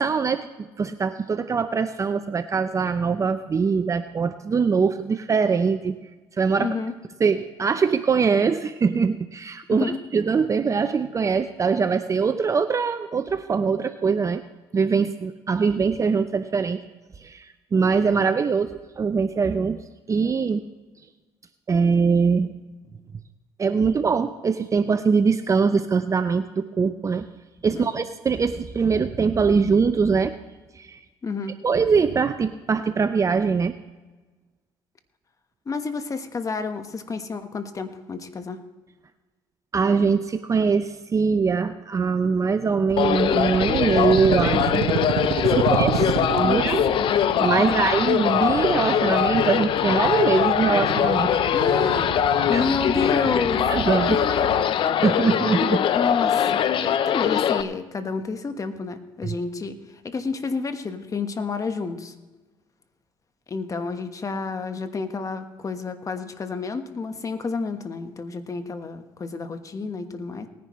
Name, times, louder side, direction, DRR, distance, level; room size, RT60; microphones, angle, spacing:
voice 1, 0.0-6.0 6.4-6.7 7.2-14.4 14.7-16.8 17.2-19.8 20.1-20.6 21.7-22.5 23.6-27.3 27.6-30.3 30.7-31.0 31.6-33.7 39.7-44.9 45.5-46.9 47.4-51.3 52.5-52.7 53.1-53.3 53.7-54.2 55.0-55.9 59.2-59.3, right 5 dB, 30° right, 10 dB, 0.6 m, -22 dB
voice 2, 6.6-6.9 9.7-10.0 27.7-27.9 31.2-31.6 35.6-38.6 45.5-45.8 46.0-47.1 47.6-47.8 51.5-52.1 52.5-53.7 54.0-54.6 55.9-59.8 60.0-62.1 63.5-70.5, left 4 dB, 30° left, 8 dB, 1.3 m, -30 dB
sound 1, 42.9-54.6, right 9 dB, 75° right, 0.9 m, -30 dB
sound 2, 43.0-57.6, left 9 dB, 55° left, 0.7 m, -22 dB
19.0 x 10.5 x 3.1 m, 1.2 s
supercardioid pair, 80°, 10 cm